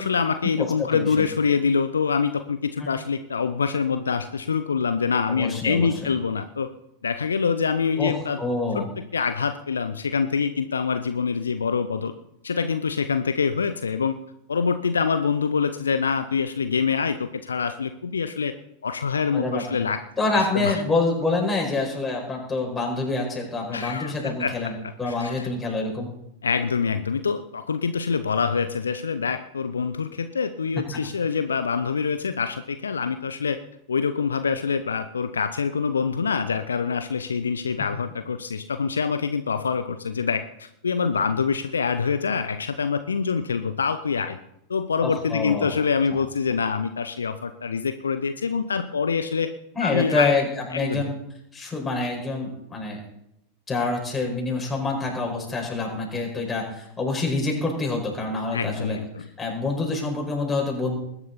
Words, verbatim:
আসলে আমাকে এরকম করে কষ্টকর দূরে বিষয়। সরিয়ে দিল। তো আমি তখন কিছুটা আসলে একটা অভ্যাসের মধ্যে আসতে শুরু করলাম যে, না আমি আর অবশ্যই, গেমই অবশ্যই। খেলব না। তো দেখা গেল যে আমি ওই যে তার ছোট্ট ওহহো! একটি আঘাত পেলাম, সেখান থেকেই কিন্তু আমার জীবনের যে বড় বদল, সেটা কিন্তু সেখান থেকেই হয়েছে এবং পরবর্তীতে আমার বন্ধু বলেছে যে, "না তুই আসলে গেমে আয়। তোকে ছাড়া আসলে খুবই আসলে অসহায়ের মজা মতো আসলে পাচ্ছেন। লাগতেছে তখন আপনি বুঝতে পারছেন?" বল বলেন নাই যে আসলে আপনার তো বান্ধবী আছে। তো আপনার বান্ধবীর সাথে আপনি খেলেন। তোমার বান্ধবীর সাথে তুমি খেলো এরকম? একদমই, একদমই। তো তখন কিন্তু আসলে বলা হয়েছে যে, "আসলে দেখ তোর বন্ধুর ক্ষেত্রে তুই হচ্ছিস ওই যে বা বান্ধবী রয়েছে তার সাথেই খেল। আমি তো আসলে ঐরকমভাবে আসলে আ তোর কাছের কোনো বন্ধু না। যার কারণে আসলে সেইদিন সেই ব্যবহারটা করছিস।" তখন সে আমাকে কিন্তু অফারও করছে যে, "দেখ তুই আমার বান্ধবীর সাথে এড হয়ে যা। একসাথে আমরা তিন জন খেলব। তাও তুই আয়।" তো পরবর্তীতে ওহহো! কিন্তু আসলে আমি আচ্ছা। বলছি যে, "না আমি তার সেই অফারটা রিজেক্ট করে দিয়েছি" এবং তারপরে আসলে হ্যাঁ, আমি এটা তো ট্রাই এক আপনি একজন একদমই। সু মানে একজন মানে যার হচ্ছে মিনিমাম সম্মান থাকা অবস্থায় আসলে আপনাকে তো এটা অবশ্যই রিজেক্ট করতেই হতো। কারণ না হলে তো আসলে একদমই, একদমই। অ্যা বন্ধুত্বের সম্পর্কের মধ্যে হয়তো বন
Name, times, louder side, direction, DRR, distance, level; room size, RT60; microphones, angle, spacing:
voice 1, 0.0-6.7 7.0-8.4 8.7-8.8 9.1-12.1 12.4-14.2 14.5-18.5 18.8-20.0 20.3-20.8 23.7-24.7 25.0-25.5 26.4-33.6 33.9-44.4 44.7-49.5 49.8-50.4 50.7-51.1 58.5-59.2, left 5 dB, 75° left, 10 dB, 0.6 m, -25 dB
voice 2, 5.3-5.9 8.0-8.9 19.3-19.8 20.2-26.1 45.0-45.7 49.7-51.1 51.5-53.0 53.7-59.0 59.4-61.0, left 3 dB, 15° left, 0 dB, 5.1 m, -26 dB
20.5 x 10.0 x 4.2 m, 0.79 s
figure-of-eight pair, 90°, 0 cm